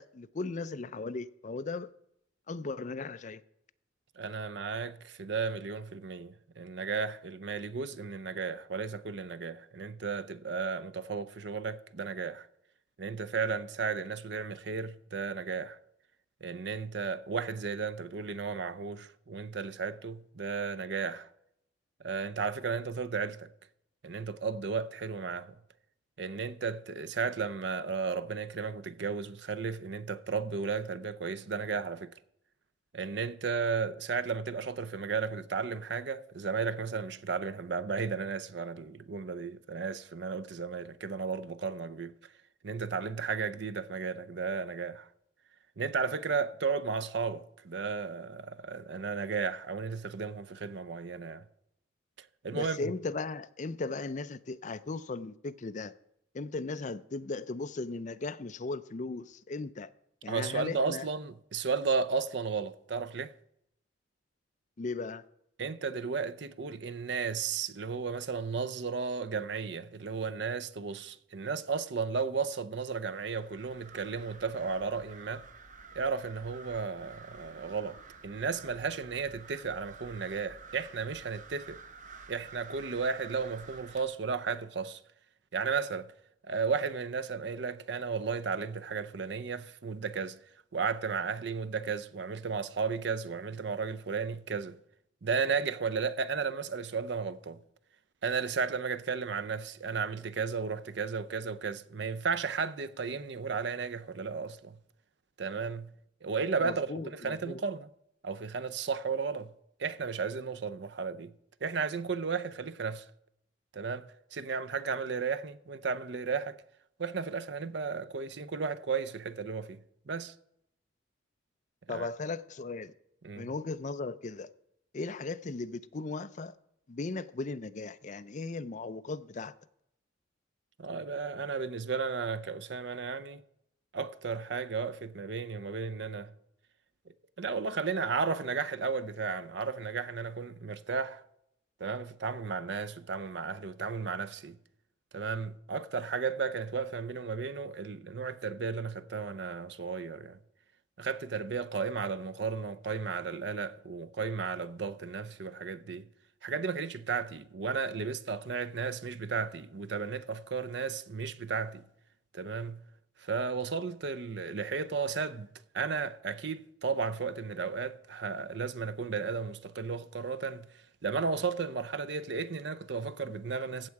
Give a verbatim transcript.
لكل الناس اللي حواليه، فهو ده اكبر نجاح انا شايفه. أنا معاك في ده مليون في المية. النجاح المالي جزء من النجاح وليس كل النجاح. إن أنت تبقى متفوق في شغلك ده نجاح. إن أنت فعلا تساعد الناس وتعمل خير ده نجاح. إن أنت واحد زي ده أنت بتقول لي إن هو معهوش وأنت اللي ساعدته ده نجاح. آه، أنت على فكرة إن أنت ترضي عيلتك، إن أنت تقضي وقت حلو معاهم، إن أنت ت- ساعة لما آه، ربنا يكرمك وتتجوز وتخلف إن أنت تربي ولادك تربية كويسة ده نجاح على فكرة. ان انت ساعة لما تبقى شاطر في مجالك وتتعلم حاجة زمايلك مثلا مش متعلمين، بعيدا انا اسف على الجملة دي، انا اسف ان انا قلت زمايلك كده، انا برضه بقارنك بيهم. ان انت اتعلمت حاجة جديدة في مجالك ده نجاح. ان انت على فكرة تقعد مع اصحابك ده انا نجاح، او ان انت تخدمهم في خدمة معينة يعني. بس المهم. امتى بقى امتى بقى الناس هت... هتوصل للفكر ده؟ امتى الناس هتبدأ تبص ان النجاح مش هو الفلوس؟ امتى؟ هو يعني هل السؤال ده احنا اصلا السؤال ده اصلا غلط، تعرف ليه؟ ليه بقى؟ انت دلوقتي تقول الناس اللي هو مثلا نظرة جمعية، اللي هو الناس تبص، الناس اصلا لو بصت بنظرة جمعية وكلهم اتكلموا واتفقوا على رأي ما، اعرف ان هو غلط. الناس ملهاش ان هي تتفق على مفهوم النجاح، احنا مش هنتفق. احنا كل واحد له مفهومه الخاص وله حياته الخاصة. يعني مثلا آه، واحد من الناس قام قايل لك انا والله اتعلمت الحاجة الفلانية في مدة كذا، وقعدت مع اهلي مدة كذا، وعملت مع اصحابي كذا، وعملت مع الراجل الفلاني كذا. ده ناجح ولا لا؟ انا لما اسال السؤال ده انا غلطان. انا اللي ساعه لما اجي اتكلم عن نفسي انا عملت كذا ورحت كذا وكذا وكذا، ما ينفعش حد يقيمني يقول عليا ناجح ولا لا اصلا. تمام. والا بقى انت بتحطني مظبوط، في خانه مظبوط. المقارنه او في خانه الصح والغلط. احنا مش عايزين نوصل للمرحله دي. احنا عايزين كل واحد خليك في نفسك. تمام، سيبني اعمل حاجه، اعمل اللي يريحني وانت اعمل اللي يريحك، واحنا في الاخر هنبقى كويسين، كل واحد كويس في الحته اللي هو فيها بس. طب يعني. هسألك سؤال، من مم. وجهة نظرك كده، ايه الحاجات اللي بتكون واقفة بينك وبين النجاح؟ يعني ايه هي المعوقات بتاعتك؟ اه بقى انا بالنسبه لي انا كأسامه انا يعني اكتر حاجه وقفت ما بيني وما بين ان انا، لا والله خلينا اعرف النجاح الاول بتاعي. اعرف النجاح ان انا اكون مرتاح تمام في التعامل مع الناس والتعامل مع اهلي والتعامل مع نفسي. تمام. اكتر حاجات بقى كانت واقفه ما بيني وما بينه ال- نوع التربيه اللي انا خدتها وانا صغير يعني. اخدت تربيه قائمه على المقارنه وقائمه على القلق وقائمه على الضغط النفسي والحاجات دي. الحاجات دي ما كانتش بتاعتي، وانا لبست اقنعه ناس مش بتاعتي، وتبنيت افكار ناس مش بتاعتي. تمام. فوصلت ل- لحيطه سد. انا اكيد طبعا في وقت من الاوقات ه- لازم أنا اكون بني ادم مستقل واخد قرارات. لما انا وصلت للمرحله ديت لقيتني ان انا كنت بفكر بدماغ الناس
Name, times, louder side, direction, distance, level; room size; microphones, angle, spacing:
voice 1, 0.0-1.9 2.5-3.4 52.5-55.9 56.3-59.9 60.2-61.1 64.8-65.2 106.6-107.6 121.9-122.9 123.4-124.5 124.9-126.5 126.9-129.5, left 3 dB, 40° left, 0.5 m, -37 dB
voice 2, 4.2-12.5 13.0-15.8 16.4-21.3 22.0-23.5 24.0-25.5 26.2-32.1 32.9-42.2 42.6-45.1 45.8-51.4 52.4-52.9 60.3-63.3 65.6-75.4 75.9-78.0 78.2-81.8 82.3-85.0 85.5-86.1 86.5-90.4 90.7-94.8 95.2-97.6 98.2-104.8 105.4-105.9 106.2-107.9 108.2-109.5 109.8-111.3 111.6-113.1 113.7-116.6 117.0-120.3 121.9-122.1 123.2-123.5 130.8-133.4 133.9-136.3 137.4-141.2 141.8-144.6 145.1-150.4 151.0-156.1 156.4-161.9 162.3-162.8 163.2-165.5 165.7-170.7 171.0-173.9, right 5 dB, 65° right, 0.6 m, -34 dB
sound 1, 73.1-84.0, right 4 dB, 40° right, 0.9 m, -51 dB
15.5 x 7.5 x 4.7 m
head